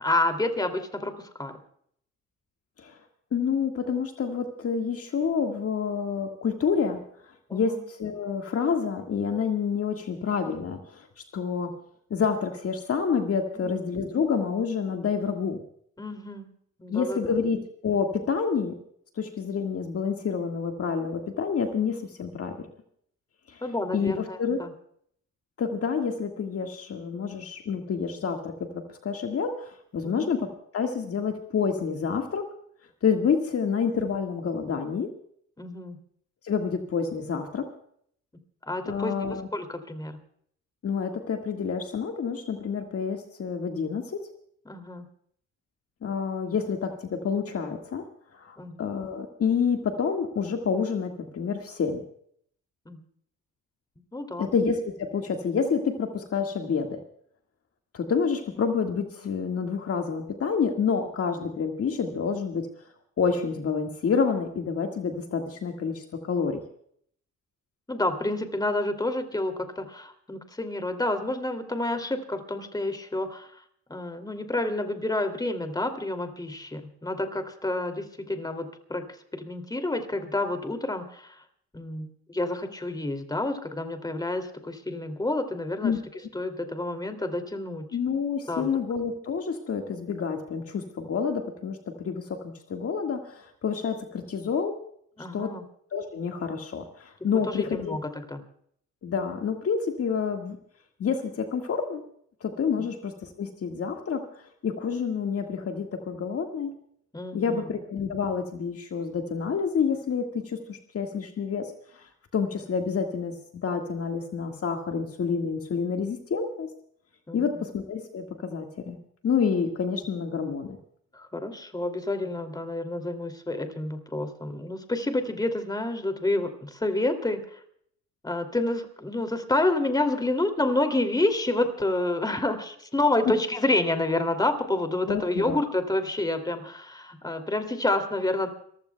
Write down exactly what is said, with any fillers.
А обед я обычно пропускаю. Ну, потому что вот еще в культуре Мгм. есть, э, фраза, и она не очень правильная, что завтрак съешь сам, обед раздели с другом, а ужин отдай врагу. Мгм. Если Да-да-да. говорить о питании с точки зрения сбалансированного и правильного питания, это не совсем правильно. Ну да, И наверное, во-вторых, да. тогда, если ты ешь, э, можешь, ну, ты ешь завтрак и пропускаешь обед, Мгм. возможно, попытайся сделать поздний завтрак, то есть быть на интервальном голодании. Мгм. У тебя будет поздний завтрак. А это поздний во А, сколько примерно? ну, это ты определяешь сама. Ты можешь, например, поесть, э, в одиннадцать, Ага. а, если так тебе получается, М. а, и потом уже поужинать, например, в семь. М. Ну да. Это если у тебя получается. Если ты пропускаешь обеды, то ты можешь попробовать быть, э, на двухразовом питании, но каждый прием пищи должен быть очень сбалансированный и давать тебе достаточное количество калорий. Ну да, в принципе, надо же тоже телу как-то функционировать. Да, возможно, это моя ошибка в том, что я еще, э, ну, неправильно выбираю время, да, приема пищи. Надо как-то действительно вот проэкспериментировать, когда вот утром м, я захочу есть, да, вот когда у меня появляется такой сильный голод, и, наверное, все-таки стоит до этого момента дотянуть Ну, сильный завтрак. голод тоже стоит избегать, прям чувство голода, потому что при высоком чувстве голода повышается кортизол, что Ага, тоже нехорошо. типа Но тоже приходи, немного тогда. да, но в принципе, э, в- если тебе комфортно, то ты М. можешь просто сместить завтрак и к ужину не приходить такой голодный. Я бы Мгм. порекомендовала тебе еще сдать анализы, если ты чувствуешь, что у тебя есть лишний вес. В том числе обязательно сдать анализ на сахар, инсулин и инсулинорезистентность. И вот Мгм. посмотреть свои показатели. Ну и, конечно, на гормоны. Хорошо, обязательно, да, наверное, займусь сво- этим вопросом. Ну, спасибо тебе, ты знаешь, за твои в- советы. А, Ты нас- ну, заставила меня взглянуть на многие вещи вот э, с новой точки зрения, наверное, да, по поводу вот этого Вот-вот. йогурта. Это вообще я прям, э, прям сейчас, наверное,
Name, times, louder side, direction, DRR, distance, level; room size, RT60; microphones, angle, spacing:
voice 1, 0.0-1.6 7.5-7.8 13.6-13.8 16.0-16.5 16.8-17.2 23.6-24.7 30.0-30.3 35.6-36.0 38.7-39.1 39.5-40.2 44.7-45.0 48.6-48.8 52.9-53.0 54.1-54.5 67.9-73.5 73.9-79.0 79.3-81.4 81.7-85.9 86.3-87.9 88.5-88.7 95.2-95.6 97.5-98.0 98.3-98.4 102.8-102.9 107.1-107.7 117.3-117.5 121.1-127.6 128.2-138.5, left 2 dB, 15° left, 7 dB, 2.6 m, -29 dB
voice 2, 3.3-7.0 7.5-11.1 11.3-11.8 12.1-15.6 16.9-18.8 19.2-22.7 23.5-23.6 23.9-24.6 25.6-32.5 33.0-35.1 36.4-37.7 38.9-39.5 40.8-44.2 46.0-48.0 48.3-52.0 54.4-57.0 57.9-62.7 63.2-66.6 85.8-86.0 87.9-94.8 95.3-95.5 95.9-98.0 99.0-100.6 101.0-102.0 102.4-104.3 104.6-106.7 107.3-116.7 117.3-119.0 119.2-120.8 135.1-135.6, left 6 dB, 50° left, 4 dB, 1.8 m, -28 dB
30.0 x 15.5 x 2.3 m, 0.65 s
cardioid pair, 90°, 30 cm